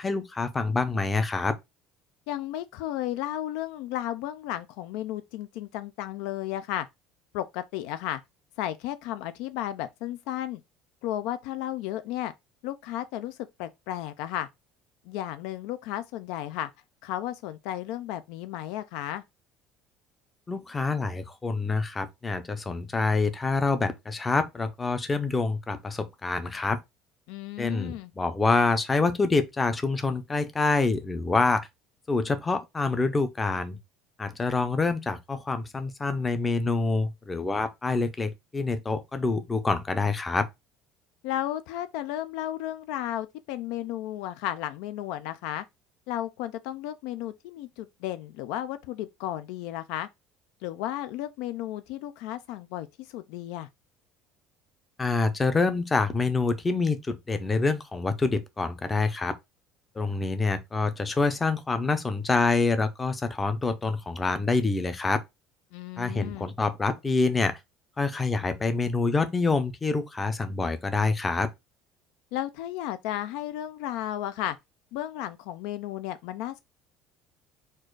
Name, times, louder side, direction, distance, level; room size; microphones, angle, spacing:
voice 1, 0.0-1.6 20.5-26.8 27.6-31.6 32.1-33.8 34.2-40.5 55.0-59.4 60.0-65.2 66.0-67.5 68.0-71.5, left 3 dB, 15° left, 0.5 m, -26 dB
voice 2, 2.3-6.9 7.3-8.2 8.6-10.6 11.0-12.3 12.6-14.5 15.1-16.7 17.0-19.2 27.3-28.1 41.2-45.6 46.1-50.1 50.6-53.7 65.7-66.5 72.3-74.6 74.9-76.6, left 13 dB, 70° left, 0.4 m, -33 dB
4.4 x 2.5 x 4.5 m
cardioid pair, 175°, 0 cm